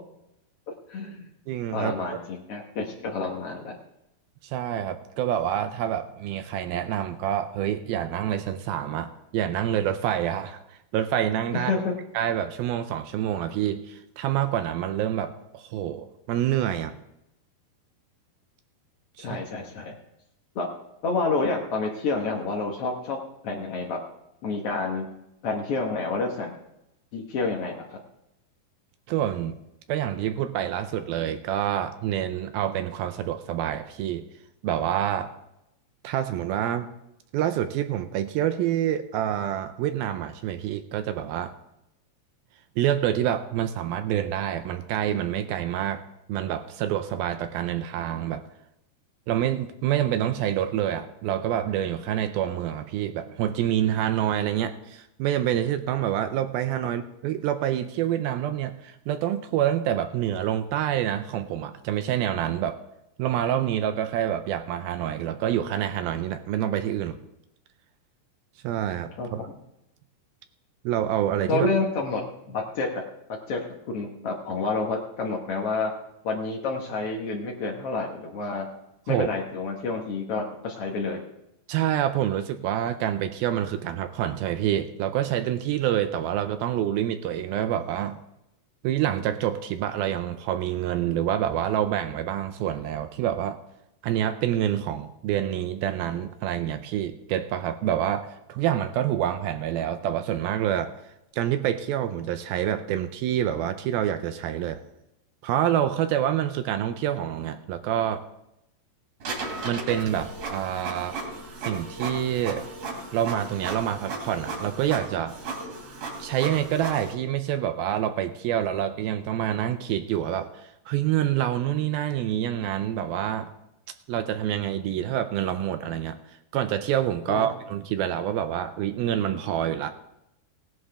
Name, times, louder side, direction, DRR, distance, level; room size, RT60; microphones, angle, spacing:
voice 1, 0.9-1.3 1.7-3.7 11.5-11.9 19.2-19.9 20.5-20.7 21.0-23.2 23.4-24.0 24.4-25.1 25.4-26.5 27.1-28.0 69.2-69.5 71.5-73.0 73.5-73.6 73.9-75.9 76.2-78.7 79.1-81.2 127.3-127.5, left 3 dB, 85° left, 0 dB, 1.2 m, -29 dB
voice 2, 1.5-2.2 4.4-11.7 12.1-17.0 19.2-19.4 29.1-29.6 29.9-34.2 34.6-35.3 36.0-36.9 37.3-41.5 42.8-48.4 49.3-62.8 63.2-67.2 68.6-69.4 70.9-71.7 79.1-79.3 81.7-88.2 88.8-93.6 94.0-100.9 101.3-104.8 105.4-108.2 109.6-111.2 111.6-112.7 113.1-115.4 116.2-123.5 124.1-129.9, right 11 dB, 80° right, 9 dB, 2.3 m, -27 dB
Printer, 109.2-117.1, right 3 dB, 65° right, 4.6 m, -35 dB
17.5 x 11.0 x 3.4 m, 0.85 s
omnidirectional pair, 4.6 m